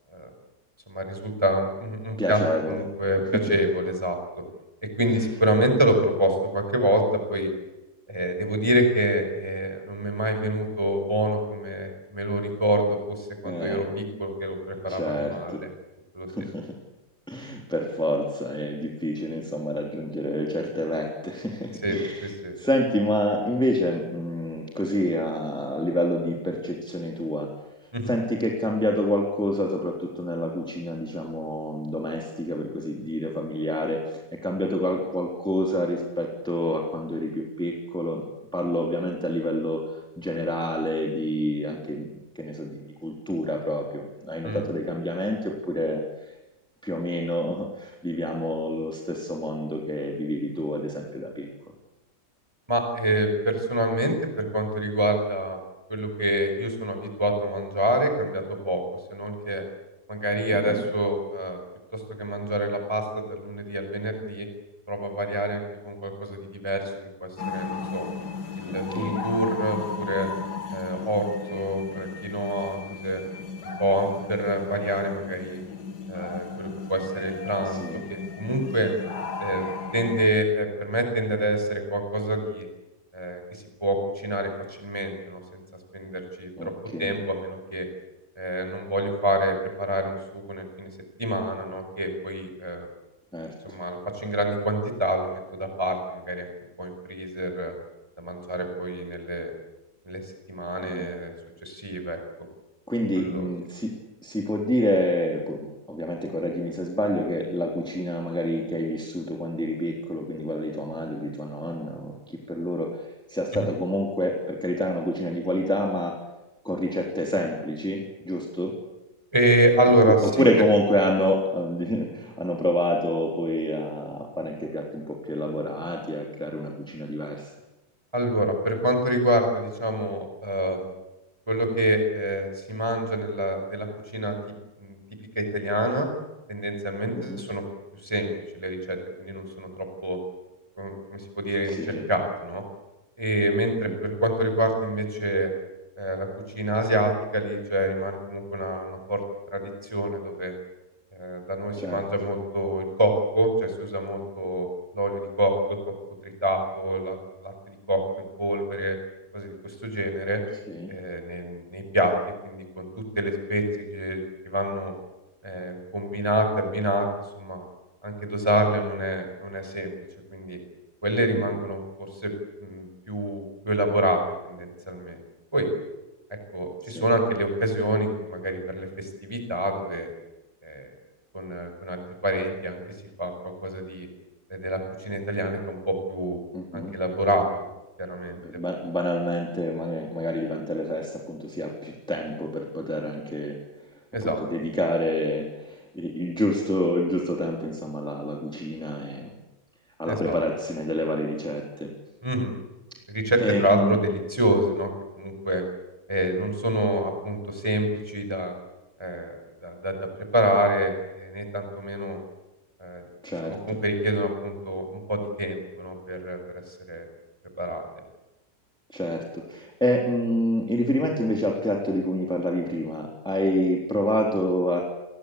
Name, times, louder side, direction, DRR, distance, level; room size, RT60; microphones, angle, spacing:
voice 1, 0.9-2.4 2.7-4.2 5.0-7.0 7.3-7.5 8.1-15.7 16.1-16.3 21.8-22.5 27.9-28.1 44.4-44.7 52.7-55.6 55.9-58.8 59.1-59.6 60.1-61.6 61.9-64.5 64.9-68.1 68.5-70.3 70.7-73.2 73.8-75.6 76.1-77.8 78.1-78.9 79.4-79.7 79.9-82.7 83.1-85.6 85.9-86.7 87.0-87.9 88.4-90.9 91.2-92.9 93.6-96.5 96.8-97.7 98.2-99.5 100.1-100.2 100.5-101.3 101.6-102.2 103.2-103.5 119.3-120.4 128.1-130.9 131.5-133.9 134.1-134.3 134.8-135.0 135.4-136.1 136.5-137.6 138.0-140.2 140.8-142.6 143.2-145.5 146.0-146.3 146.5-149.2 149.5-150.5 151.1-155.9 156.2-158.0 158.4-159.0 159.3-160.4 160.9-162.1 162.4-162.9 163.2-163.6 163.9-164.9 165.4-167.1 167.4-167.7 168.0-169.9 170.3-170.6 171.0-171.8 172.2-172.3 172.6-174.2 174.4-175.2 175.5-175.7 176.5-180.1 180.6-180.9 181.3-182.8 183.2-184.1 184.5-186.4 186.7-187.5 188.0-188.4 194.1-194.4 200.1-200.4 202.2-202.5 203.1-204.9 205.2-205.6 206.1-208.5 209.0-212.2 212.8-213.0 213.4-216.4 216.9-217.0 217.6-217.8, right 1 dB, 15° right, 5 dB, 5.3 m, -26 dB
voice 2, 2.2-2.8 3.5-3.6 13.4-13.9 14.9-15.6 16.3-16.7 17.3-22.3 22.6-27.5 28.1-34.0 34.4-38.2 38.5-39.8 40.2-42.1 42.4-46.0 46.8-51.5 60.7-60.8 68.7-69.2 77.8-78.0 86.6-87.1 93.3-93.8 100.8-101.1 102.9-103.9 104.2-116.2 116.6-118.7 120.0-127.5 137.2-137.4 141.7-142.0 143.8-144.0 151.8-152.0 160.7-160.9 171.3-171.4 176.8-177.1 186.5-186.9 188.4-193.6 194.2-199.3 200.0-201.9 203.4-204.0 213.2-213.6 218.9-224.8, equal, 5° left, 0 dB, 3.7 m, -28 dB
sound 1, 67.4-80.3, left 5 dB, 85° left, 2.3 m, -35 dB
29.5 x 21.5 x 8.5 m, 0.99 s
omnidirectional pair, 1.7 m